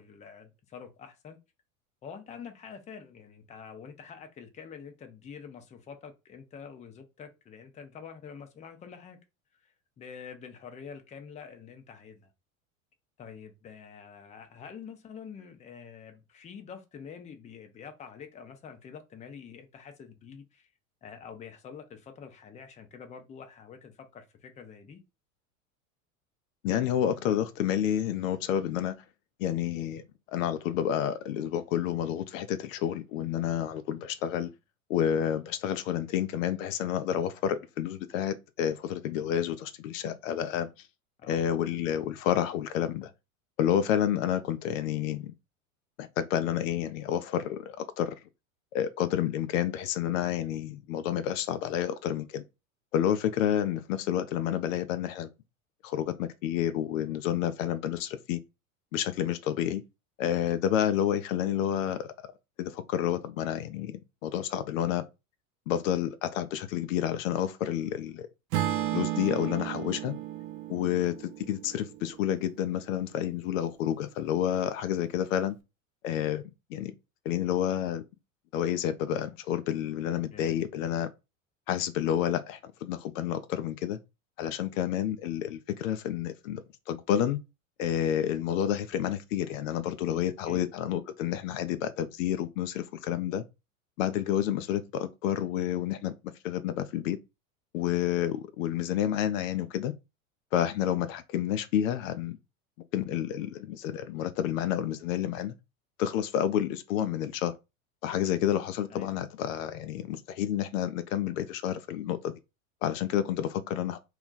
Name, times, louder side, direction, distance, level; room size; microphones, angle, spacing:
voice 1, 0.0-1.4 2.0-9.2 9.5-12.3 13.2-20.7 21.0-25.0 41.2-41.4 80.3-80.7 90.5-90.6 108.9-109.2, left 6 dB, 15° left, 0.5 m, -46 dB
voice 2, 26.6-28.9 29.4-30.0 30.3-34.5 34.9-40.7 41.3-43.1 43.6-45.3 46.0-48.2 48.7-52.4 52.9-55.3 55.8-58.4 58.9-59.8 60.2-62.1 62.6-65.0 65.7-68.3 68.9-70.1 70.7-75.6 76.0-76.4 76.7-76.9 77.3-78.0 78.5-81.1 81.7-84.0 84.4-87.4 87.8-93.4 94.0-96.1 96.4-97.2 97.7-99.9 100.5-102.4 102.9-105.5 106.0-107.5 108.0-112.3 112.8-114.0, left 10 dB, 70° left, 0.5 m, -29 dB
Acoustic guitar / Strum, 68.5-72.7, right 13 dB, 50° right, 0.6 m, -34 dB
2.4 x 2.1 x 3.8 m
hypercardioid pair, 90°, 42 cm